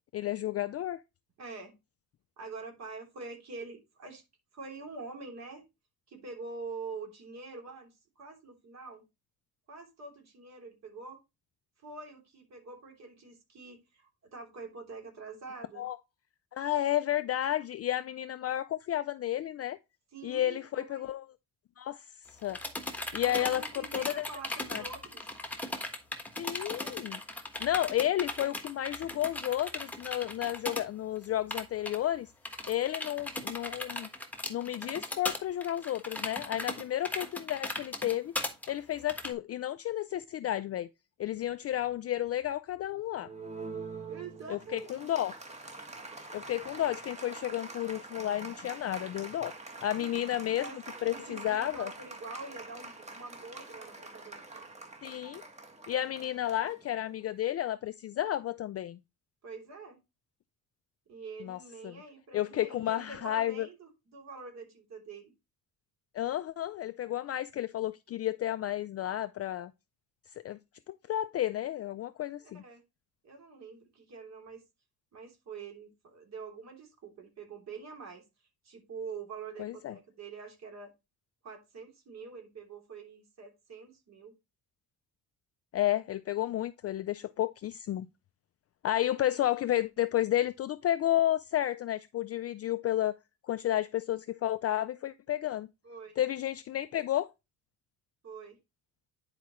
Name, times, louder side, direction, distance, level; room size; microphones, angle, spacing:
voice 1, 0.1-1.0 15.8-16.0 16.5-19.8 20.2-21.2 21.8-22.1 22.3-22.6 23.1-24.3 24.7-24.8 26.4-27.2 27.6-32.3 32.7-34.1 34.5-38.4 38.7-40.9 41.2-43.3 44.5-45.3 46.3-49.5 49.8-50.7 51.0-51.9 55.0-55.4 55.9-59.0 61.4-62.0 62.3-63.7 66.1-69.7 70.4-70.6 70.9-72.6 79.6-79.9 85.7-88.1 88.8-93.1 93.5-95.7 96.2-97.3, left 12 dB, 40° left, 0.4 m, -32 dB
voice 2, 1.4-1.7 2.4-4.2 4.5-5.6 6.1-7.9 8.2-9.0 9.7-11.2 11.8-15.8 20.1-21.1 23.1-25.2 44.1-45.0 50.0-50.2 50.5-54.7 59.4-60.0 61.1-65.3 72.4-72.8 73.2-74.6 75.1-78.2 78.6-80.9 81.4-84.3 95.8-96.1 98.2-98.6, right 4 dB, 45° right, 3.3 m, -45 dB
sound 1, 22.3-30.9 31.2-31.3 31.5-32.0 32.5-39.3, left 2 dB, 5° left, 1.3 m, -37 dB
Applause, 43.2-57.3, right 3 dB, 20° right, 1.7 m, -45 dB
10.5 x 4.9 x 3.0 m
cardioid pair, 135°, 37 cm